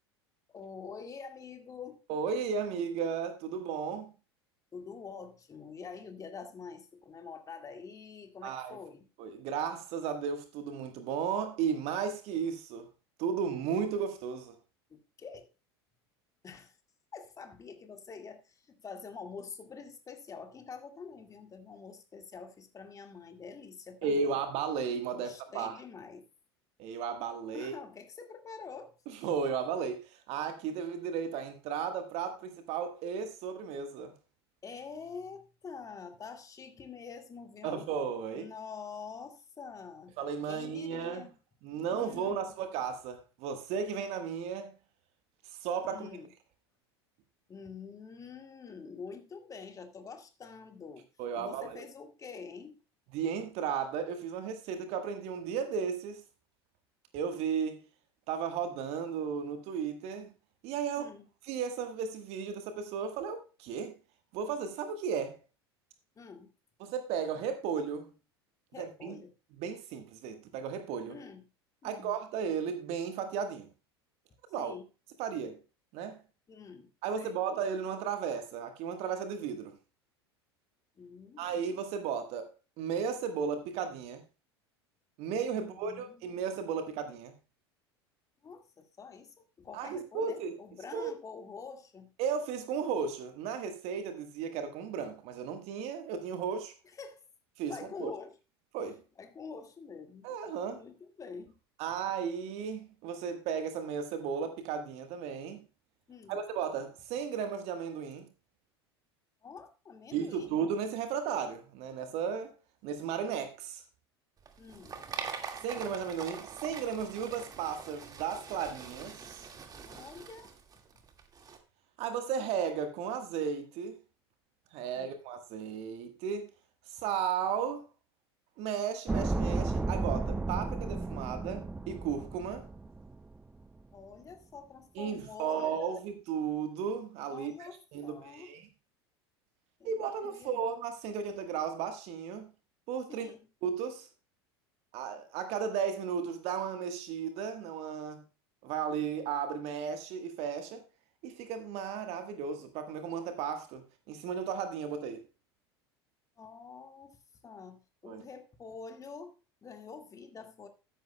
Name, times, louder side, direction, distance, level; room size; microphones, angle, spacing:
voice 1, 0.5-2.0 4.7-9.1 14.9-15.5 16.4-16.7 17.1-24.4 25.1-26.2 27.5-29.0 34.6-37.8 38.3-40.1 40.5-41.4 41.7-42.5 45.9-46.3 47.5-51.1 51.4-52.8 61.0-61.3 66.2-66.5 68.7-69.3 71.1-71.4 71.8-72.1 74.6-74.9 76.5-76.9 77.2-77.5 81.0-81.6 85.6-86.3 88.4-92.1 96.9-97.2 97.6-98.3 99.2-100.3 100.7-101.6 106.1-106.4 109.4-110.5 114.6-115.0 119.9-120.5 125.0-125.2 133.9-136.0 137.3-138.5 139.8-140.0 140.2-140.5 143.1-143.4 156.4-157.2 157.4-160.7, left 5 dB, 25° left, 1.8 m, -46 dB
voice 2, 2.1-4.1 8.4-8.8 9.2-12.9 13.2-14.5 24.0-25.8 26.8-27.7 29.1-34.1 37.6-38.5 40.2-41.2 41.6-44.7 45.6-46.1 51.2-51.8 53.1-56.2 57.1-57.8 58.3-60.3 60.6-61.1 61.4-63.9 64.3-65.4 66.8-68.1 68.8-69.2 69.6-71.2 71.8-73.7 74.5-74.8 75.2-75.6 75.9-76.2 77.0-79.7 81.4-82.5 82.8-84.2 85.2-87.3 89.7-90.6 90.9-91.1 92.2-96.7 97.6-97.7 98.0-98.1 98.7-99.0 100.2-100.8 101.8-105.6 106.3-108.3 110.1-112.5 112.8-113.8 115.6-119.5 122.0-124.0 124.7-126.5 126.9-127.9 128.6-132.7 134.9-138.7 139.8-142.5 142.9-143.3 143.6-144.1 144.9-148.2 148.6-150.8 151.2-155.2 158.0-158.2, right 7 dB, 50° right, 1.4 m, -34 dB
sound 1, 114.4-121.6, right 6 dB, 25° right, 1.9 m, -44 dB
sound 2, 129.1-133.4 133.6-133.7, right 3 dB, 10° right, 0.5 m, -33 dB
13.5 x 10.0 x 2.2 m
figure-of-eight pair, 80°, 14 cm